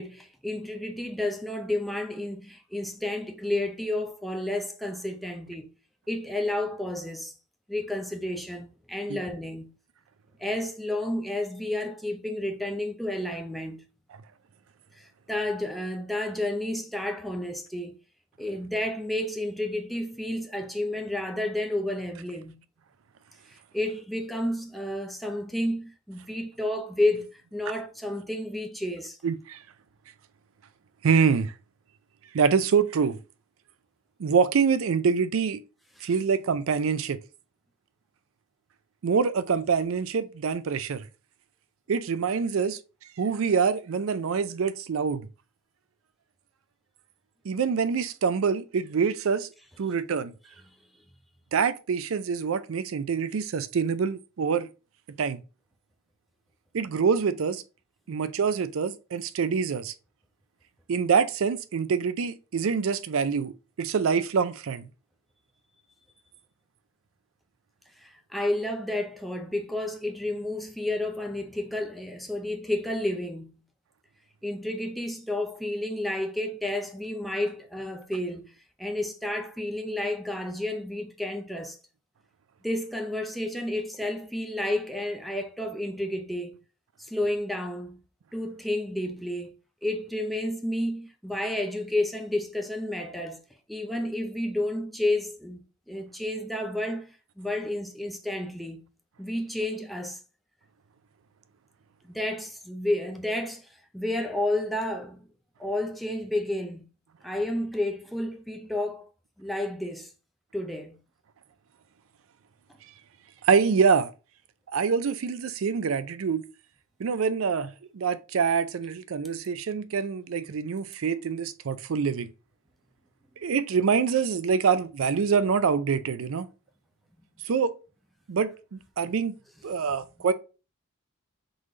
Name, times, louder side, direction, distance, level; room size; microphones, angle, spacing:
voice 1, 0.0-5.7 6.1-7.3 7.7-9.7 10.4-13.8 15.0-18.0 18.4-22.6 23.5-29.2 36.0-36.1 68.0-73.6 74.4-78.5 78.8-81.8 82.6-86.6 87.1-88.0 88.3-89.5 89.8-93.4 93.7-98.8 99.2-100.2 102.0-103.7 103.9-105.2 105.6-106.8 107.2-109.1 109.4-110.1 110.5-111.0, left 1 dB, ahead, 0.5 m, -31 dB
voice 2, 29.2-29.6 31.0-31.5 32.3-33.2 34.2-35.6 36.0-37.2 39.0-41.0 41.9-42.8 43.2-45.2 47.4-49.5 49.8-50.3 51.5-54.7 55.2-55.4 56.7-57.6 58.1-59.9 60.9-63.5 63.8-64.9 113.5-114.1 114.7-116.4 117.0-122.3 123.4-126.5 127.5-127.7 128.3-129.4 129.6-130.3, right 6 dB, 70° right, 0.4 m, -25 dB
3.8 x 3.2 x 3.8 m
head